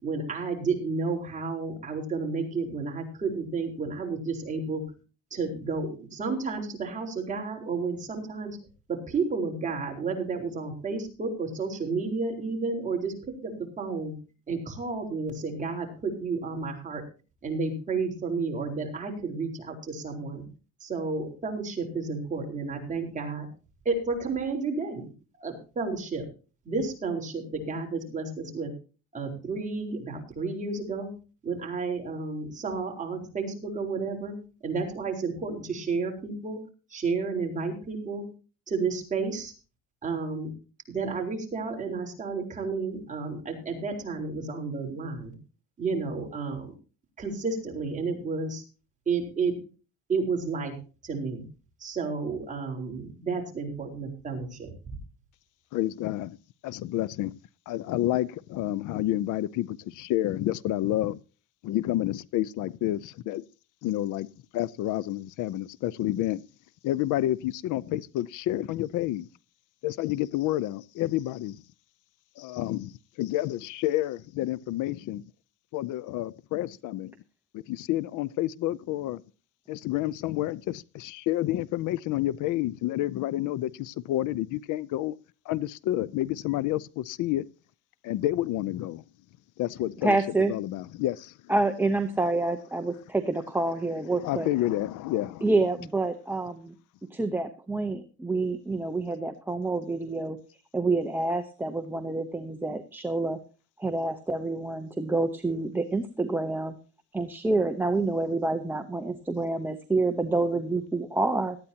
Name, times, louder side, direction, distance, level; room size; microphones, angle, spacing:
voice 1, 0.0-4.8 5.3-8.6 8.9-14.1 14.5-17.0 17.4-20.4 20.8-23.5 23.8-25.0 25.4-26.2 26.7-28.7 29.1-31.1 31.4-34.4 34.6-36.6 36.9-38.2 38.7-39.5 40.0-40.5 40.9-45.3 45.8-46.7 47.2-48.6 49.1-49.6 50.1-50.7 51.0-51.4 51.8-54.7, right 4 dB, 25° right, 4.4 m, -31 dB
voice 2, 55.7-56.4 56.6-57.3 57.7-61.2 61.6-63.4 63.8-64.3 64.5-66.4 66.8-69.3 69.8-71.6 72.4-72.9 73.2-75.2 75.7-77.2 77.5-79.2 79.7-85.2 85.5-87.4 88.0-89.0 89.6-90.2 90.5-91.3 94.2-95.5, left 14 dB, 80° left, 0.7 m, -29 dB
voice 3, 90.0-90.5 91.5-94.5 95.4-96.7 97.1-100.4 100.7-103.4 103.8-106.7 107.1-111.6, right 2 dB, 5° right, 0.9 m, -27 dB
18.5 x 13.5 x 2.9 m
cardioid pair, 165°, 30 cm